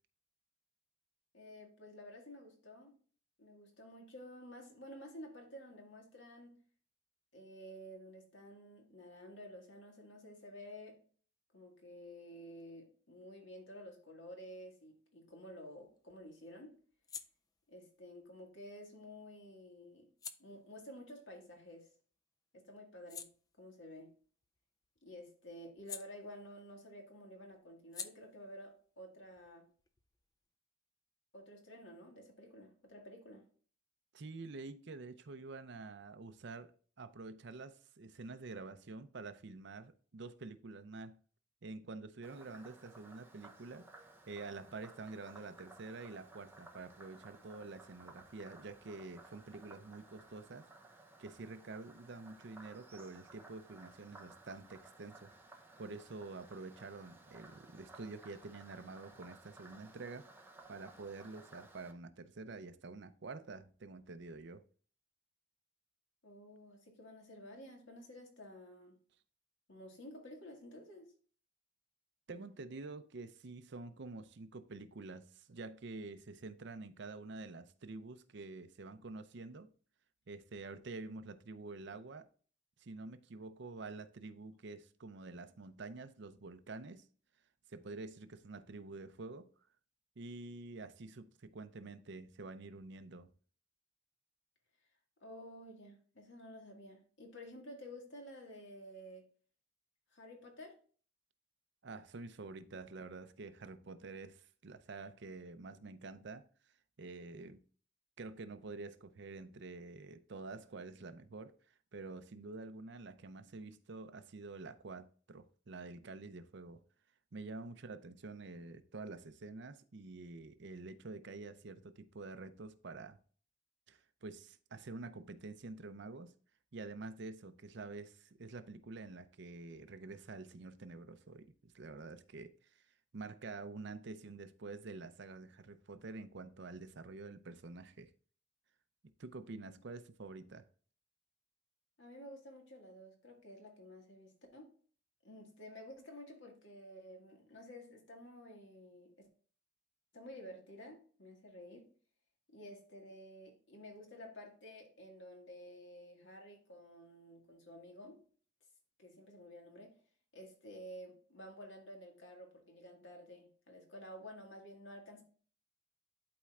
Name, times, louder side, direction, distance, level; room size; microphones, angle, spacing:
voice 1, 1.3-3.0 3.4-6.6 7.3-11.0 11.5-16.8 17.7-20.1 20.4-21.9 22.5-23.3 23.6-24.2 25.0-29.7 31.3-33.5 66.2-69.0 69.7-71.1 72.3-72.5 95.2-99.3 100.1-100.8 142.0-144.7 145.2-149.3 150.1-151.8 152.5-158.2 159.0-159.9 160.3-165.2, equal, 70° left, 1.9 m, -52 dB
sound 1, 15.3-22.2 22.6-26.8 27.1-30.5, left 6 dB, 20° left, 0.4 m, -54 dB
voice 2, 34.1-41.2 41.6-50.7 51.2-55.3 55.8-60.3 60.7-64.6 72.3-79.7 80.3-82.3 82.8-87.1 87.7-89.5 90.2-93.3 101.8-106.5 107.0-107.6 108.2-111.6 111.9-116.8 117.3-123.2 123.9-126.3 126.7-132.8 133.1-138.1 139.2-140.6, right 3 dB, 65° right, 0.6 m, -48 dB
Frog, 42.2-61.9, right 2 dB, 10° right, 0.8 m, -58 dB
11.5 x 4.3 x 2.4 m
head